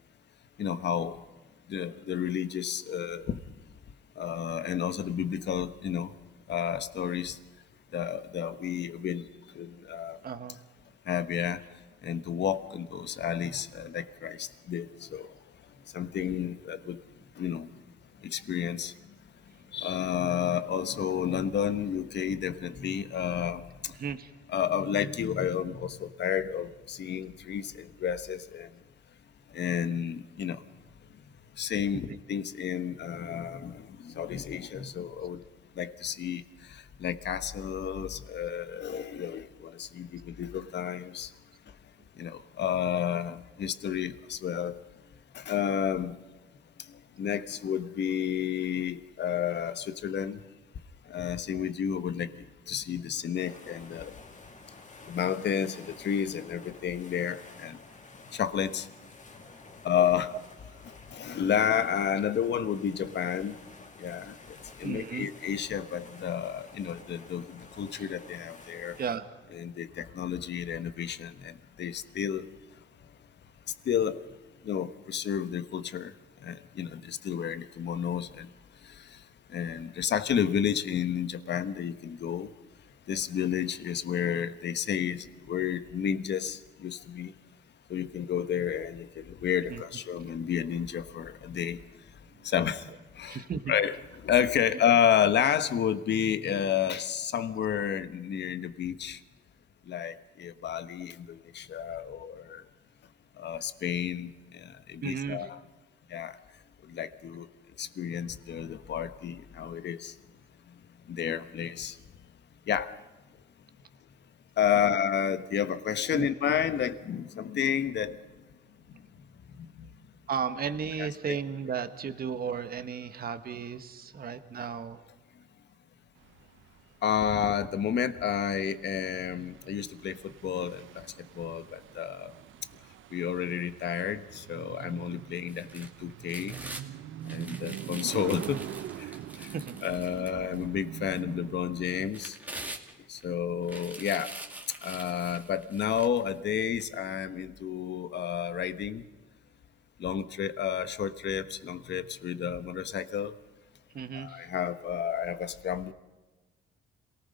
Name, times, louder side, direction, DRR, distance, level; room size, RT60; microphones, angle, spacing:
voice 1, 0.6-1.2 1.7-3.4 4.2-6.1 6.5-7.4 7.9-9.3 9.5-10.2 11.1-11.6 12.0-15.3 15.9-17.0 17.4-17.7 18.2-18.9 19.7-24.0 24.5-28.7 29.5-30.6 31.6-35.4 35.8-41.3 42.2-44.8 45.3-46.2 46.9-50.4 51.1-52.3 52.7-54.2 55.1-57.8 58.3-58.9 59.8-60.4 60.8-63.5 64.0-69.0 69.5-72.5 73.8-74.2 74.6-76.1 76.4-78.5 78.8-79.2 79.5-82.5 83.1-87.3 87.9-91.8 92.4-92.9 93.1-99.2 99.9-102.6 103.4-105.6 106.1-106.4 106.9-107.5 107.8-110.1 111.1-112.0 112.7-112.9 114.6-118.2 119.6-119.9 121.0-121.4 127.0-131.1 131.3-132.3 133.1-136.6 137.2-138.6 139.0-139.1 139.4-139.5 139.8-142.4 143.1-144.3 144.8-149.0 150.0-153.3 154.1-155.9, left 8 dB, 60° left, 12 dB, 1.3 m, -31 dB
voice 2, 10.2-10.6 11.4-11.6 24.0-24.3 32.1-32.2 51.5-51.7 64.8-65.3 67.9-68.1 69.0-69.4 89.7-89.8 92.3-92.4 93.3-93.7 94.7-94.8 105.0-105.5 114.7-115.0 116.1-116.3 120.3-125.0 139.5-139.8 153.9-154.5, right 6 dB, 50° right, 9 dB, 1.5 m, -35 dB
sound 1, 53.3-69.2, left 3 dB, 40° left, 2.8 m, -51 dB
sound 2, 126.2-142.1, right 11 dB, 80° right, 0.8 m, -43 dB
sound 3, 135.5-136.9 137.2-140.6 141.2-141.3 141.9-143.2 143.6-146.3 146.8-146.9, right 1 dB, 10° right, 2.4 m, -44 dB
27.0 x 18.5 x 5.4 m, 1.2 s
cardioid pair, 90°, 20 cm